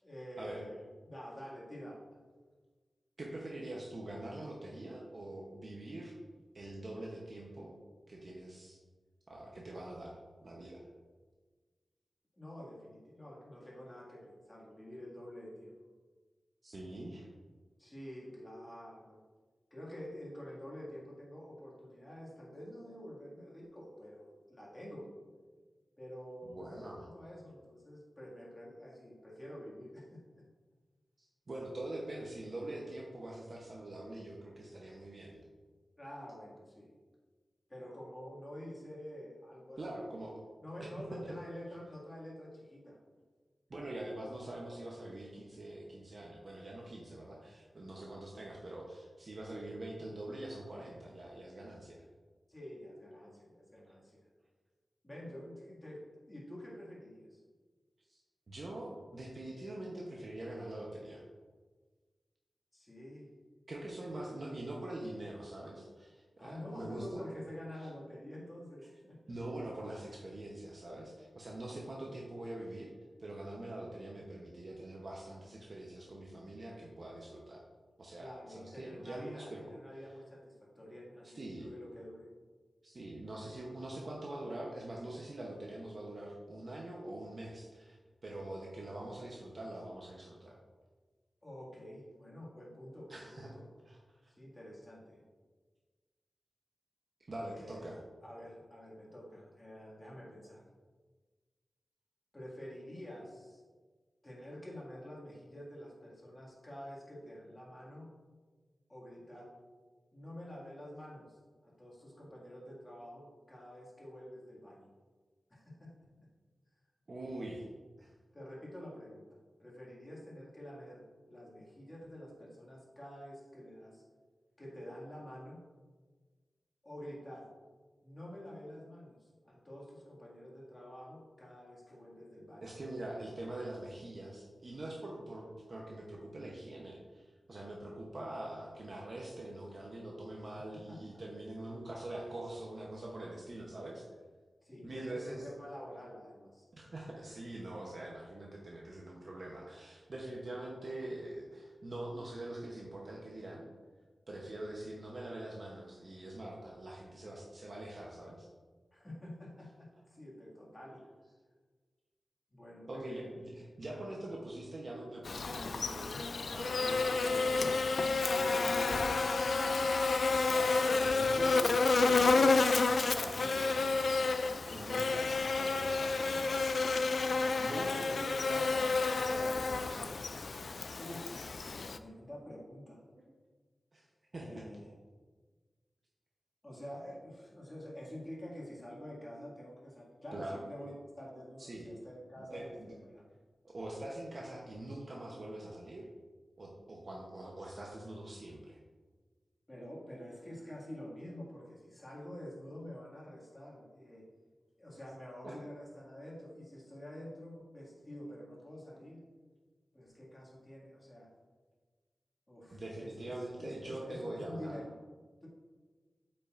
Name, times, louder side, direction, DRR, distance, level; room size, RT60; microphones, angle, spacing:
voice 1, 0.0-2.0 12.3-15.7 17.8-19.2 19.7-25.1 26.0-30.4 36.0-36.9 37.7-40.3 40.6-43.0 52.5-54.2 55.0-57.4 62.7-63.3 64.1-64.4 66.4-69.3 71.7-72.2 78.2-82.3 91.4-93.6 94.3-95.2 97.5-97.9 98.2-100.7 102.3-103.6 104.2-108.1 108.9-109.5 110.1-114.9 115.5-115.9 116.2-116.3 118.3-119.3 119.6-124.0 124.6-125.6 126.8-127.5 128.0-132.7 140.7-141.2 144.6-146.7 158.9-161.0 162.5-163.3 181.0-183.0 184.4-185.0 186.6-192.7 193.0-193.2 199.7-204.3 204.8-209.2 209.9-211.3 212.5-215.0, equal, 25° left, -5 dB, 2.1 m, -48 dB
voice 2, 3.2-6.1 6.5-7.7 8.1-8.8 9.3-10.1 10.4-10.8 16.6-17.3 26.4-27.1 31.2-35.4 39.8-40.4 43.7-52.0 58.1-58.2 58.5-61.2 63.7-67.2 67.7-67.9 69.3-72.9 73.2-77.6 78.0-79.6 81.3-81.7 82.8-88.0 88.2-90.6 93.1-93.5 93.9-94.0 94.2-94.3 97.2-98.0 117.1-117.7 118.0-118.1 132.6-144.0 144.8-145.5 146.7-153.7 154.3-158.5 162.9-163.5 163.8-166.1 166.5-167.9 168.3-169.2 170.3-172.7 173.1-173.8 174.7-176.7 177.6-178.9 179.1-180.3 183.2-183.3 183.9-184.1 184.3-184.6 190.3-190.6 191.6-191.9 192.4-193.0 193.6-196.1 196.6-198.8 205.4-205.6 212.7-214.8, right 1 dB, 50° right, -2 dB, 0.9 m, -44 dB
Buzz, 165.2-182.0, left 3 dB, 70° left, 0.3 m, -30 dB
8.3 x 5.6 x 2.5 m, 1.4 s
wide cardioid pair, 90°, 0 cm